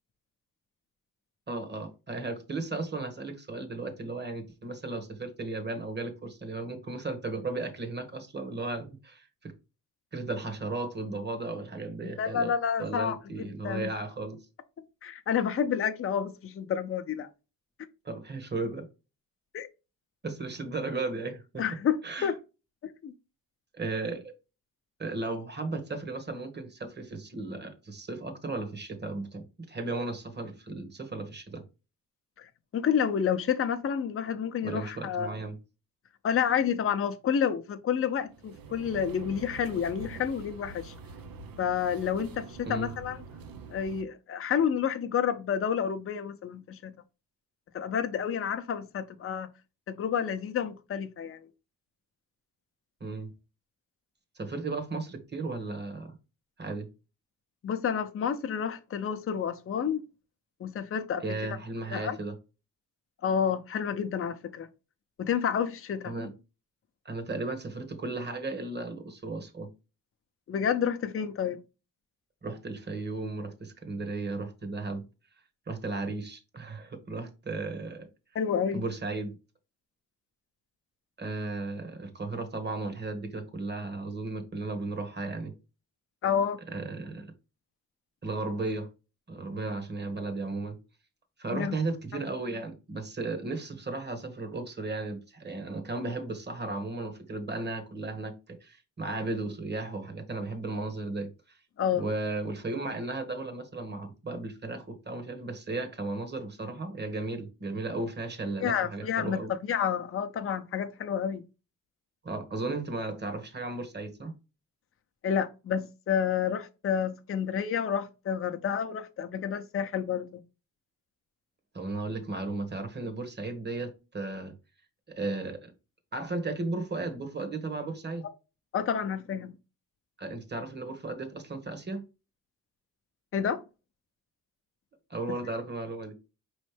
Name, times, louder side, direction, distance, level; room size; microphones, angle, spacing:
voice 1, 1.5-9.5 10.1-12.5 12.8-14.4 18.0-18.9 20.2-21.6 22.0-22.3 23.7-24.3 25.0-31.6 34.6-35.6 42.7-42.9 53.0-53.3 54.3-56.1 56.6-56.9 61.2-62.3 66.0-66.3 67.0-69.7 72.4-75.0 75.7-78.1 78.7-79.4 81.2-85.5 86.7-87.3 88.2-88.9 89.3-90.8 91.4-101.6 101.9-109.5 112.2-114.3 121.7-124.5 125.1-125.7 126.1-128.2 130.2-132.0 135.1-136.1, right 3 dB, 30° right, 1.3 m, -35 dB
voice 2, 12.0-13.9 15.0-17.3 19.5-19.7 21.6-22.3 23.0-23.1 32.4-35.3 36.2-40.9 41.6-43.2 43.7-46.9 47.7-49.5 49.9-51.5 57.6-60.0 60.6-61.2 61.9-62.2 63.2-64.7 65.2-66.1 70.5-71.6 78.3-78.8 86.2-86.6 91.5-91.7 101.8-102.0 108.6-111.4 115.2-120.4 128.7-129.5 133.3-133.6, left 8 dB, 40° left, 0.6 m, -29 dB
sound 1, 38.2-44.0, right 4 dB, 85° right, 0.8 m, -45 dB
5.1 x 3.1 x 3.3 m
cardioid pair, 105°, 34 cm